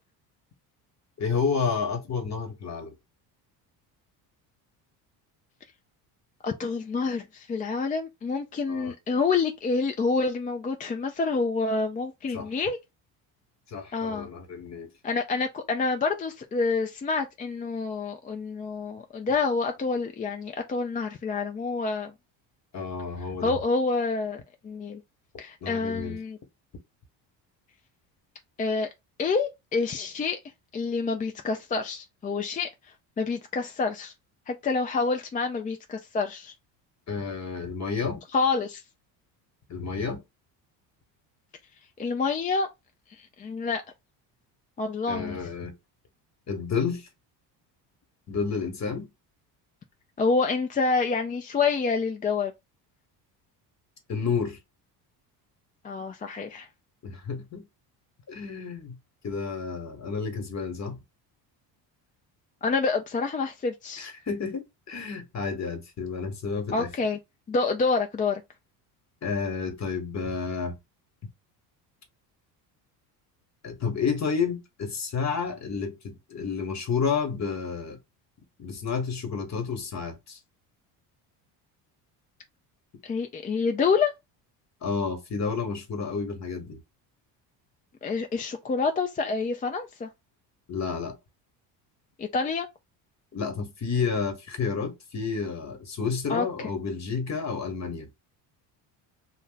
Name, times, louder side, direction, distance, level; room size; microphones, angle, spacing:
voice 1, 1.2-2.9 8.7-8.9 12.3-12.5 13.7-14.9 22.7-23.5 25.6-26.2 37.1-38.2 39.7-40.2 45.1-45.7 46.5-47.1 48.3-49.1 54.1-54.6 57.0-57.7 58.3-59.0 59.2-61.0 64.0-66.9 69.2-70.8 73.6-78.0 78.6-80.4 84.8-86.8 90.7-91.2 93.3-98.1, left 5 dB, 35° left, 1.3 m, -30 dB
voice 2, 6.4-12.8 13.9-14.3 15.0-22.1 23.4-25.0 25.4-26.4 28.6-28.9 29.2-30.4 30.7-32.7 33.2-34.1 34.5-36.5 38.3-38.8 42.0-42.7 43.1-43.8 44.8-45.4 50.2-52.5 55.8-56.7 62.6-64.1 66.7-67.2 67.5-68.4 83.0-84.1 88.0-90.1 92.2-92.7 96.3-96.5, left 4 dB, 20° left, 0.3 m, -27 dB
2.5 x 2.2 x 3.8 m
supercardioid pair, 80°, 46 cm